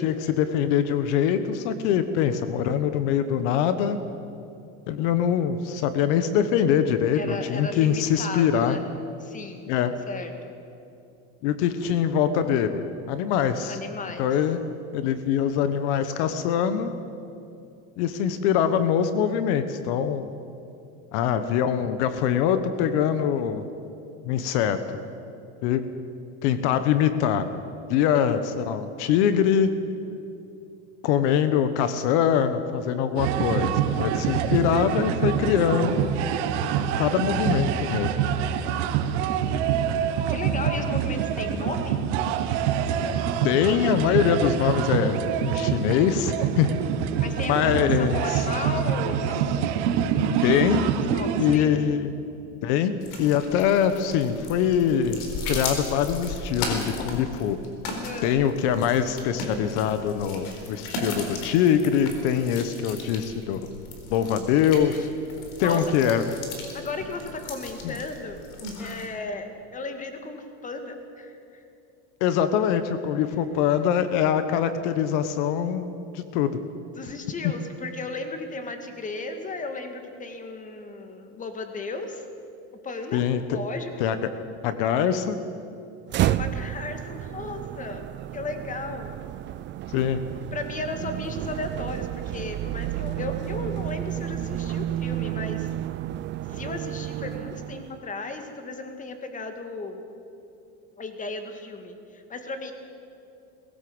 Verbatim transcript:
tinha que se defender de um jeito, só que, pensa, morando no meio do nada, ele não sabia nem se defender direito, não Era, tinha em era quem se limitado, inspirar. né? Sim, É. certo. E o que que tinha em volta dele? Animais. Então Animais. ele, ele via os animais caçando e se inspirava nos movimentos. Então, ah, via um gafanhoto pegando um inseto. Ele tentava imitar. Via, sei lá, um tigre comendo, caçando, fazendo alguma coisa. Ele se inspirava e foi criando cada movimento mesmo. Que legal, e os movimentos têm nome? Tem, a maioria dos nomes é em chinês, Mas tem alguma relação mas com a tem e tem e até sim foi criado vários estilos de Kung Fu. Tem o que é mais especializado no, no estilo do tigre, tem esse que eu disse do louva-a-Deus, tem um que é. Agora que você tá comentando, é, eu lembrei do Kung Fu Panda. Exatamente, o Kung Fu Panda é a caracterização de tudo. Dos estilos, porque eu lembro que tem uma tigresa, eu lembro que tem um louva-a-Deus, o panda, Tem, tem, lógico, tem a, ga- a garça, uma garça. Nossa, que legal. sim. Pra mim era só bichos aleatórios, porque por mais que eu, eu, eu não lembro se eu já assisti o filme, mas se eu assisti foi muito tempo atrás, e talvez eu não tenha pegado a ideia do filme. Mas pra mim,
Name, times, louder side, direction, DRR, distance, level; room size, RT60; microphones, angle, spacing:
voice 1, 0.0-4.0 4.9-8.8 9.7-9.9 11.4-13.8 14.2-14.6 14.9-16.9 18.0-20.3 21.1-23.6 24.2-24.8 25.6-25.8 26.4-27.4 27.9-29.7 31.0-36.1 37.0-38.1 43.4-46.7 47.5-48.4 50.4-50.8 51.4-52.1 52.6-52.9 53.2-55.2 55.4-57.6 58.2-63.6 64.1-65.1 65.6-66.3 67.8-68.0 72.2-75.9 76.1-76.6 83.1-83.6 84.0-84.3 84.6-85.3 89.9-90.2, left 8 dB, 80° left, 11 dB, 1.3 m, -23 dB
voice 2, 7.1-8.9 9.2-9.7 10.1-10.5 13.7-14.3 40.3-42.0 47.2-49.6 50.9-51.7 58.0-58.4 65.6-65.8 66.7-68.5 68.8-71.6 77.0-82.2 82.8-84.1 86.2-88.0 88.3-89.2 90.5-95.7 96.5-100.0 101.0-102.7, left 3 dB, 20° left, 6 dB, 2.1 m, -35 dB
sound 1, 33.2-51.6, right 8 dB, 85° right, 1.4 m, -26 dB
sound 2, 53.0-69.1, left 2 dB, 65° left, 4.2 m, -36 dB
sound 3, 86.1-98.1, right 13 dB, 35° right, 0.4 m, -31 dB
19.5 x 17.0 x 7.9 m, 2.7 s
cardioid pair, 135°, 34 cm